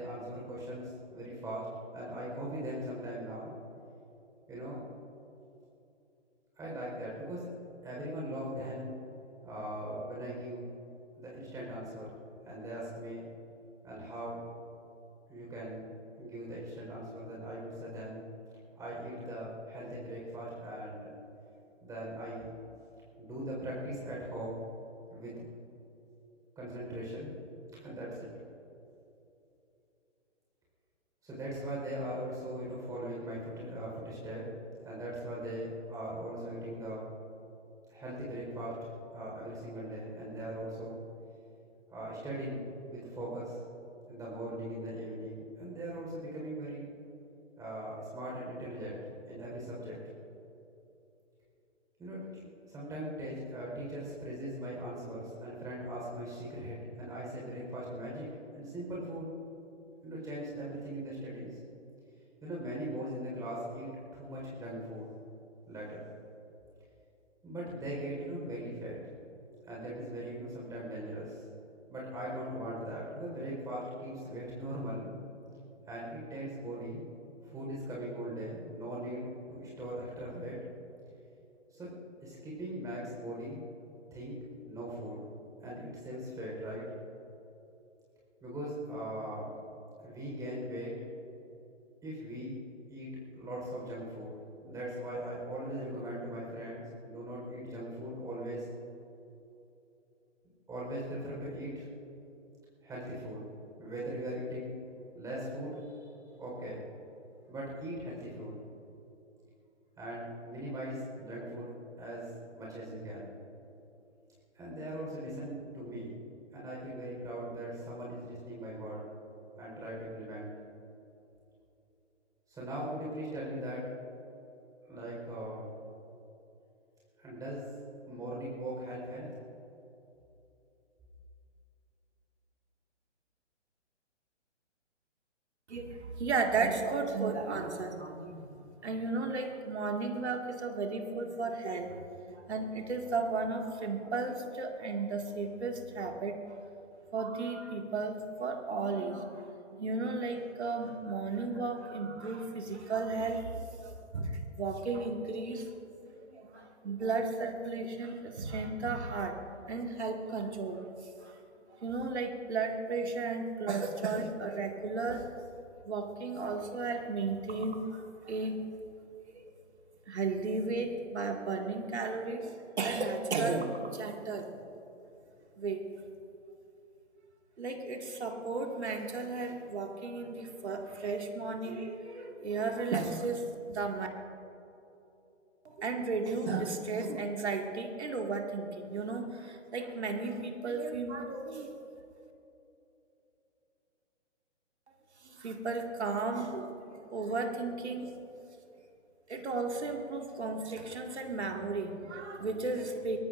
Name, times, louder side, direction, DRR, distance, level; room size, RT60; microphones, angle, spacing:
voice 1, 0.0-3.5 4.5-4.8 6.6-7.5 7.8-8.9 9.4-10.7 11.2-12.2 12.5-13.3 13.8-14.4 15.3-15.9 16.2-18.2 18.7-21.1 21.8-22.5 23.2-24.6 25.1-25.5 26.6-27.3 27.8-28.3 31.2-34.4 34.8-37.1 37.9-38.7 39.1-41.0 41.9-42.6 42.9-43.6 44.1-46.9 47.6-50.0 52.0-59.3 60.0-61.6 62.4-65.1 65.7-66.0 67.4-69.1 69.7-71.4 71.9-75.1 75.9-77.0 77.4-80.6 81.7-81.9 82.2-83.6 84.1-85.3 85.6-86.8 88.4-89.5 90.0-90.9 92.0-92.6 92.9-93.1 93.4-94.4 94.6-98.7 100.7-101.9 102.8-103.5 103.8-104.7 105.1-106.0 106.4-106.8 107.5-108.6 110.0-113.3 114.5-116.1 116.5-119.1 119.6-120.5 122.5-123.9 124.9-125.8 127.2-127.7 128.1-129.3, right 1 dB, 10° right, -5 dB, 4.4 m, -40 dB
voice 2, 135.7-138.5 138.8-146.4 147.1-155.7 156.1-159.4 159.7-160.9 161.2-161.4 161.8-165.3 165.9-168.6 169.3-169.4 170.1-174.5 175.6-175.8 177.6-184.1 185.6-191.8 195.2-198.1 199.3-203.2, right 3 dB, 65° right, 2 dB, 2.2 m, -34 dB
23.5 x 18.5 x 2.6 m, 2.9 s
figure-of-eight pair, 140°, 36 cm